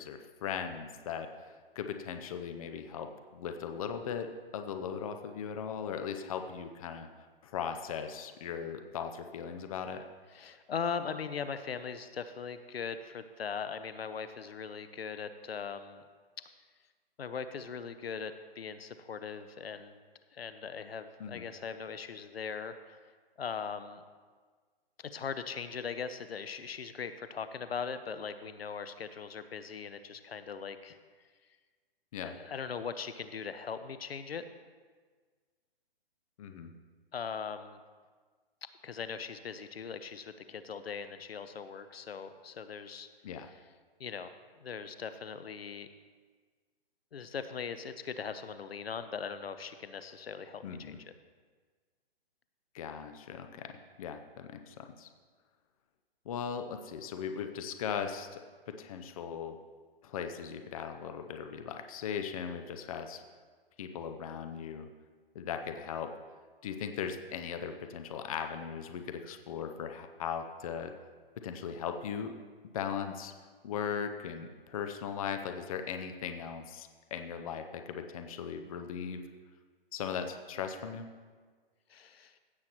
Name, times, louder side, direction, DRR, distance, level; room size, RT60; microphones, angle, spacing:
voice 1, 0.0-4.3 4.5-7.1 7.4-10.1 21.2-21.4 32.1-32.3 36.4-36.7 43.2-43.5 50.6-51.0 52.7-55.1 56.3-58.4 58.7-59.6 60.0-63.2 63.8-64.9 65.3-66.1 66.6-70.9 71.4-72.3 72.7-73.3 73.6-79.2 79.9-81.1, left 7 dB, 35° left, 7 dB, 0.6 m, -38 dB
voice 2, 10.3-16.0 17.2-20.0 20.3-23.0 23.4-24.0 25.0-31.0 32.2-34.4 37.1-37.8 38.8-43.1 44.0-45.9 47.1-50.9 81.9-82.4, left 6 dB, 85° left, 11 dB, 0.8 m, -40 dB
16.0 x 7.6 x 3.0 m, 1.5 s
hypercardioid pair, 145°, 30 cm